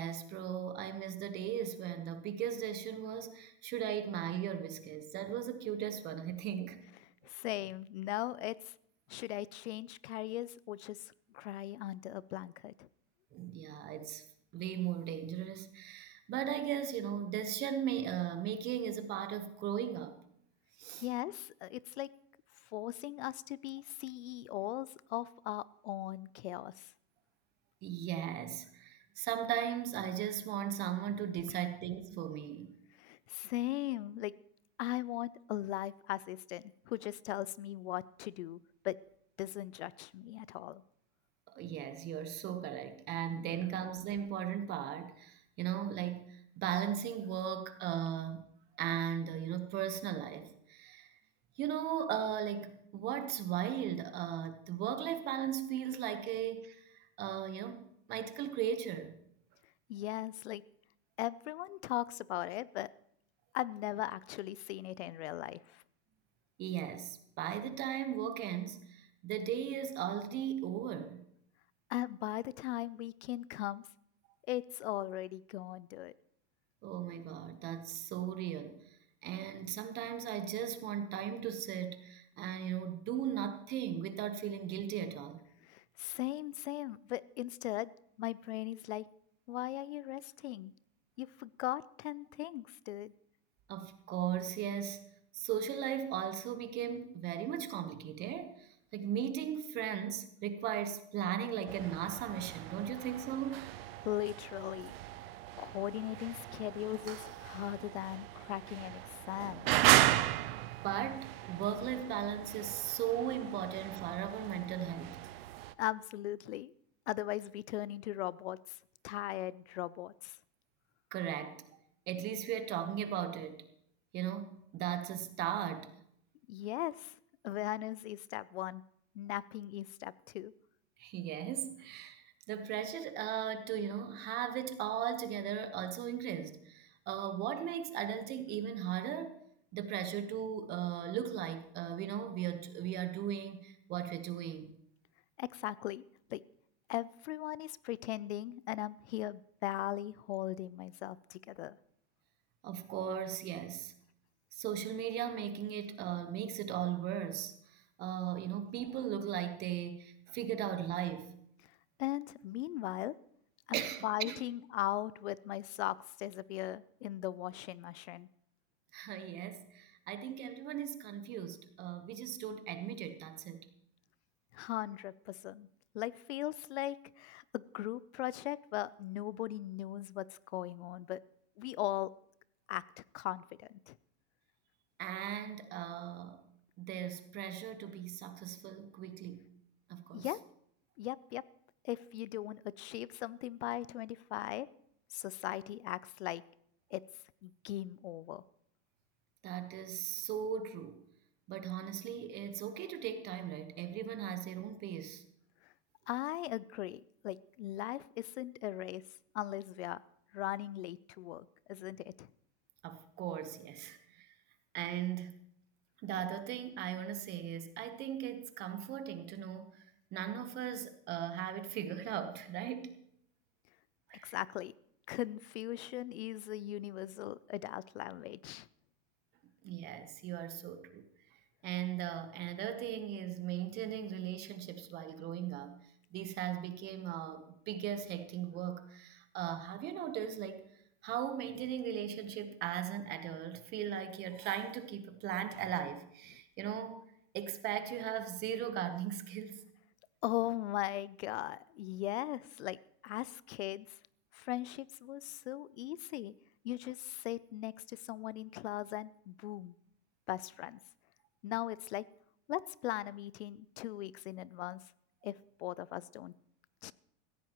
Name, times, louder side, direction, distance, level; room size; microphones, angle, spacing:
voice 1, 0.0-6.8 13.3-14.2 14.5-20.2 20.8-21.0 27.8-32.7 41.5-48.4 48.8-51.1 51.6-59.1 66.6-71.3 76.8-78.8 79.2-85.4 93.7-95.0 95.3-103.6 110.8-115.2 121.1-121.6 122.1-123.6 124.1-125.9 131.0-139.4 139.7-144.7 152.6-153.9 154.5-161.3 163.7-164.4 168.9-173.7 185.0-186.4 186.8-189.5 189.9-190.3 199.4-201.0 201.5-205.2 212.8-214.3 214.7-215.3 216.0-219.8 220.1-223.0 224.1-224.4 229.6-231.0 231.6-235.8 236.1-240.6 241.0-247.0 247.3-249.6, right 10 dB, 30° right, 1.0 m, -38 dB
voice 2, 7.2-8.7 9.1-12.9 21.0-22.1 22.7-26.9 31.5-31.6 33.0-34.3 34.8-38.6 38.8-39.0 39.4-40.8 59.9-60.6 61.2-62.9 63.5-65.8 71.9-73.9 74.5-76.1 85.6-87.9 88.2-89.0 89.5-90.7 91.2-93.1 104.0-105.0 105.6-109.7 115.8-116.7 117.1-118.8 119.0-120.4 126.5-127.1 127.4-128.8 129.1-130.5 145.4-146.0 146.3-146.4 146.9-151.8 162.0-163.1 163.7-168.3 174.5-175.7 175.9-181.2 181.6-182.1 182.7-184.0 190.1-190.4 191.0-191.4 191.8-194.7 195.1-196.4 196.9-197.0 197.4-198.4 206.1-209.0 209.3-210.0 210.3-212.3 224.2-224.7 225.1-228.7 250.2-254.0 254.3-256.3 256.6-259.7 260.3-260.8 261.4-262.0 262.5-264.8 265.2-266.4 266.8-266.9, left 15 dB, 75° left, 0.5 m, -39 dB
sound 1, 101.7-115.7, right 15 dB, 60° right, 0.7 m, -35 dB
17.5 x 15.5 x 3.0 m
supercardioid pair, 160°, 34 cm